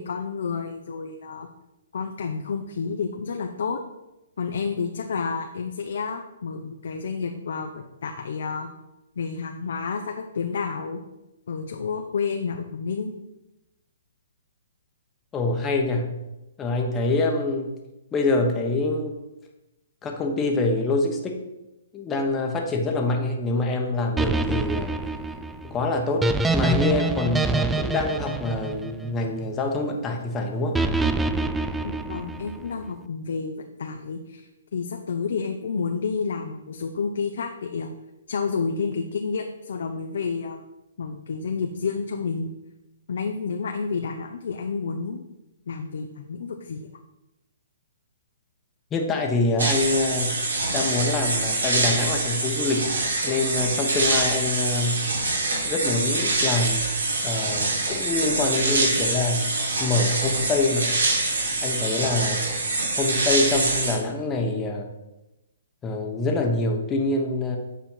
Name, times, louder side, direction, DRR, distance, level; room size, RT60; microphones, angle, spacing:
voice 1, 0.0-1.5 1.9-3.8 4.4-8.7 9.2-11.0 11.5-13.1 31.8-37.9 38.3-40.6 41.0-42.5 43.1-45.2 45.7-46.9, left 5 dB, 70° left, 4 dB, 0.7 m, -30 dB
voice 2, 15.3-16.1 16.6-17.7 18.1-19.2 20.0-21.4 21.9-24.9 25.7-30.8 48.9-50.4 50.7-52.9 53.2-55.0 55.6-56.9 57.2-59.5 59.8-60.9 61.6-62.5 63.0-64.9 65.8-67.6, left 2 dB, 15° left, 2 dB, 1.1 m, -25 dB
sound 1, 24.2-29.5 30.7-32.7, right 3 dB, 5° right, 0.3 m, -26 dB
sound 2, 49.6-64.0, right 2 dB, 85° right, 2.0 m, -25 dB
7.2 x 4.3 x 5.6 m, 0.96 s
hypercardioid pair, 140°, 0 cm